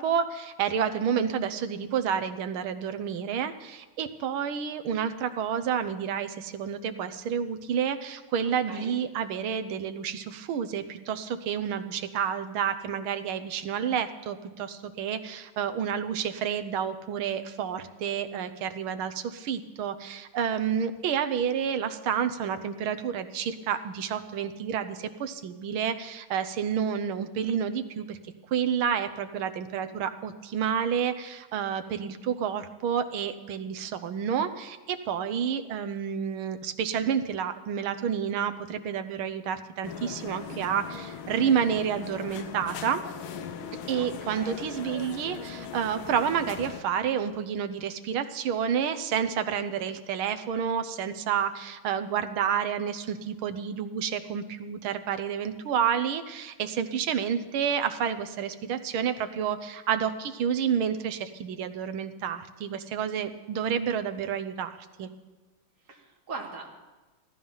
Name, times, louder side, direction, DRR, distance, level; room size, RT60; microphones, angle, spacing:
voice 1, 0.0-28.2 28.5-43.0 43.9-65.1, right 8 dB, 75° right, 10 dB, 1.7 m, -29 dB
voice 2, 8.4-8.9 40.4-40.7 44.0-44.6 65.9-66.8, right 3 dB, 35° right, 0 dB, 2.3 m, -41 dB
sound 1, 39.8-46.8, left 7 dB, 75° left, 1.7 m, -39 dB
16.0 x 13.5 x 5.5 m, 1.2 s
omnidirectional pair, 2.4 m